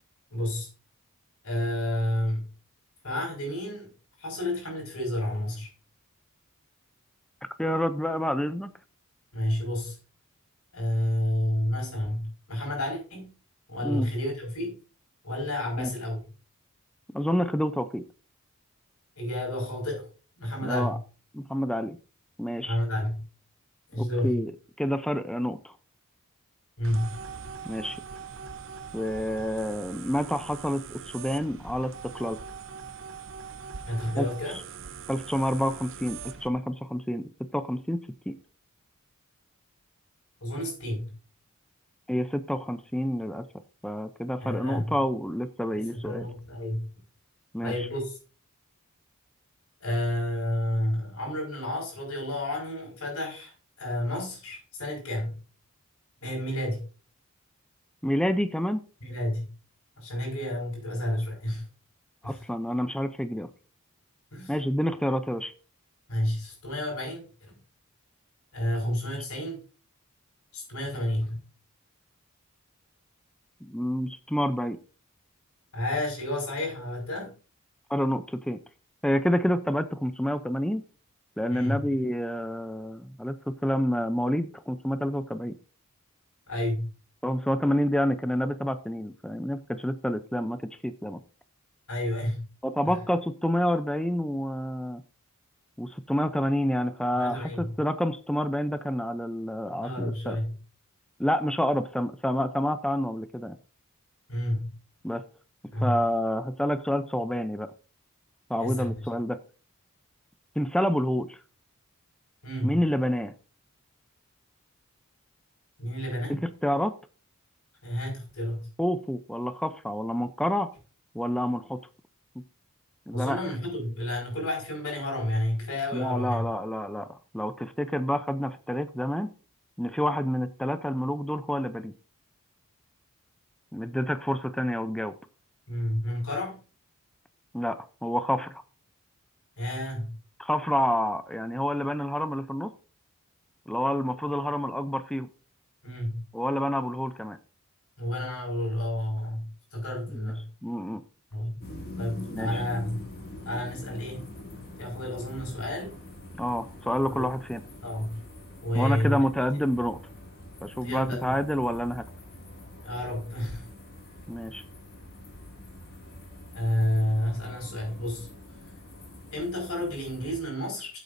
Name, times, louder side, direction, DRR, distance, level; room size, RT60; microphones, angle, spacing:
voice 1, 0.3-0.7 1.4-2.5 3.0-3.9 4.2-5.7 9.3-10.0 10.7-13.3 13.7-14.8 15.2-16.3 19.2-20.1 20.4-21.0 22.7-23.2 23.9-24.4 26.8-27.2 33.9-34.6 40.4-41.1 44.4-44.9 45.9-46.9 47.6-48.2 49.8-53.5 53.8-55.4 56.2-56.8 59.0-59.5 60.0-61.7 62.2-62.4 64.3-64.6 66.1-67.5 68.5-69.6 70.5-71.4 75.7-77.3 81.5-81.8 86.5-86.9 91.9-92.5 92.9-93.0 97.1-97.7 99.8-100.6 104.3-104.8 105.7-106.0 108.6-109.0 112.4-112.8 115.8-116.4 117.8-118.7 123.1-126.5 135.7-136.6 139.6-140.1 145.8-146.3 148.0-150.5 151.3-151.6 152.0-153.1 153.5-154.3 154.8-156.0 157.1-157.3 157.8-158.2 158.6-159.2 160.8-161.3 162.8-163.7 166.5-168.3 169.3-171.0, left 1 dB, 80° left, 1 dB, 5.3 m, -30 dB
voice 2, 7.6-8.7 13.8-14.1 15.8-15.9 17.1-18.0 20.6-21.0 21.3-22.0 22.4-22.8 24.0-24.5 24.8-25.7 27.6-28.0 28.9-32.4 34.2-34.6 35.1-38.4 42.1-43.5 43.8-46.2 47.5-47.7 58.0-58.8 62.2-63.5 64.5-65.5 73.6-74.8 77.9-78.6 79.0-80.8 81.4-85.6 87.2-91.2 92.6-95.0 95.8-100.4 101.2-103.6 105.0-105.2 105.8-107.7 108.5-109.4 110.6-111.4 112.6-113.3 116.3-116.9 118.8-120.7 121.1-121.8 123.1-123.4 125.9-129.3 129.8-131.9 133.7-135.1 137.5-138.6 140.4-142.7 143.7-145.3 146.3-147.4 150.1-150.2 150.6-151.0 152.3-152.5 156.3-157.6 158.7-160.0 160.6-162.0 164.3-164.6, equal, 5° left, 10 dB, 0.5 m, -28 dB
sound 1, 26.8-36.5, right 6 dB, 60° right, 0.7 m, -42 dB
sound 2, 151.6-170.4, left 1 dB, 45° left, 2.3 m, -44 dB
15.5 x 8.0 x 2.6 m, 0.36 s
head